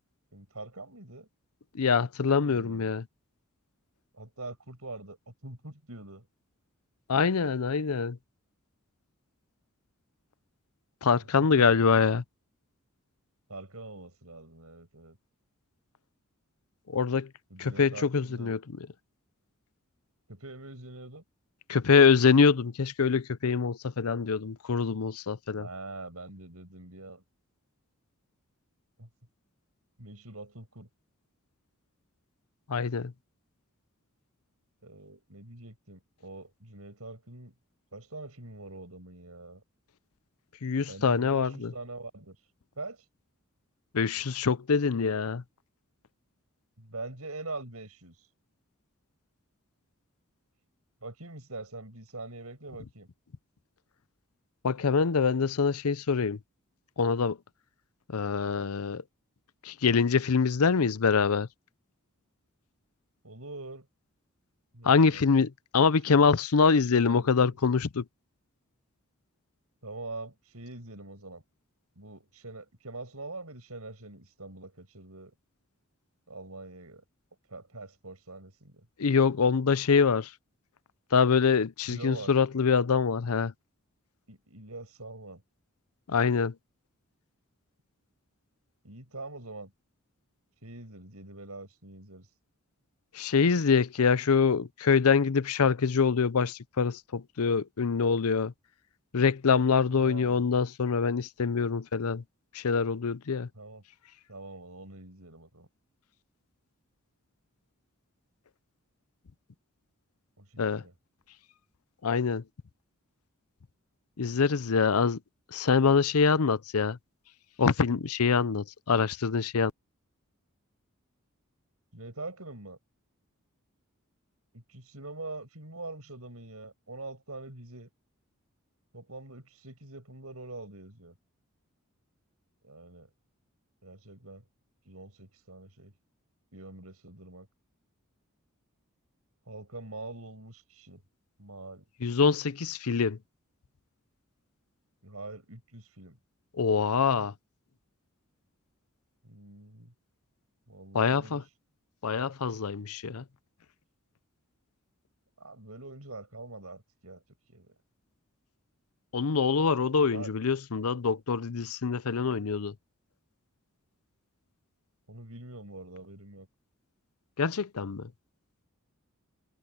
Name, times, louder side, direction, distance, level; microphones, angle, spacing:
voice 1, 0.3-1.3 2.5-2.9 4.1-6.3 11.4-12.2 13.5-15.2 17.5-18.5 20.3-21.2 25.6-27.2 29.0-29.1 30.0-30.9 34.8-37.5 37.9-39.6 40.9-42.4 42.8-43.0 46.8-48.1 51.0-53.1 63.2-63.9 64.7-65.3 66.1-66.4 66.9-67.6 69.8-71.4 72.0-75.3 76.3-77.0 77.5-78.9 81.9-82.3 84.3-85.4 88.8-89.7 90.6-92.3 99.9-100.4 103.5-103.8 104.3-105.7 110.4-110.9 121.9-122.8 124.5-127.9 128.9-131.1 132.6-133.1 133.8-134.4 134.9-135.9 136.5-137.5 139.5-141.0 141.4-141.8 145.0-146.2 149.2-149.9 150.7-151.4 155.4-157.2 157.5-157.7 160.0-160.3 165.1-166.5, right 2 dB, 75° right, 7.4 m, -44 dB
voice 2, 1.7-3.0 7.1-8.2 11.0-12.2 16.9-17.3 17.6-18.6 21.7-25.7 32.7-33.1 40.6-41.7 43.9-45.4 54.6-56.4 57.0-57.4 58.1-59.0 59.6-61.5 64.8-68.0 79.0-80.3 81.1-83.5 86.1-86.5 93.1-98.5 99.1-102.2 102.5-103.5 110.6-110.8 112.0-112.4 114.2-115.2 115.5-117.0 117.6-119.7 142.0-143.2 146.5-147.3 150.9-151.4 152.0-153.2 159.1-162.7 167.4-168.1, left 5 dB, 75° left, 0.6 m, -25 dB
head